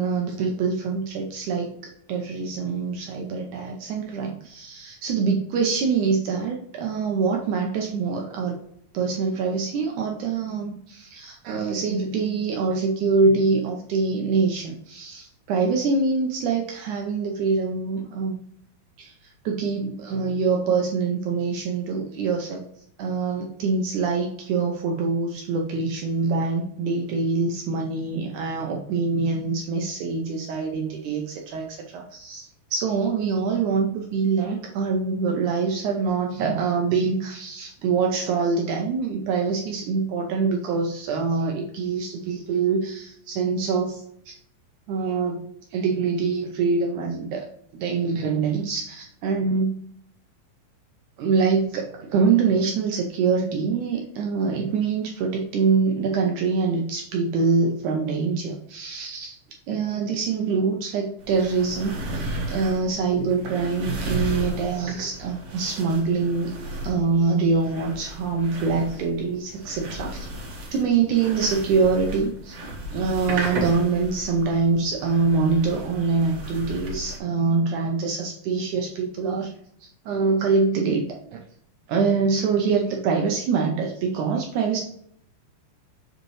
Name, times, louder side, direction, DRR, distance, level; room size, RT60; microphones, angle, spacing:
voice 1, 0.0-1.8 2.1-8.6 8.9-18.4 19.0-19.1 19.5-22.6 23.0-32.5 32.7-44.4 44.9-49.7 51.2-59.4 59.7-66.5 66.8-70.3 70.7-72.6 72.9-79.5 80.1-81.1 81.9-84.8, right 4 dB, 75° right, 1 dB, 1.8 m, -24 dB
sound 1, 61.2-77.2, right 1 dB, 50° right, 2.3 m, -35 dB
7.5 x 5.1 x 3.2 m, 0.66 s
omnidirectional pair, 4.4 m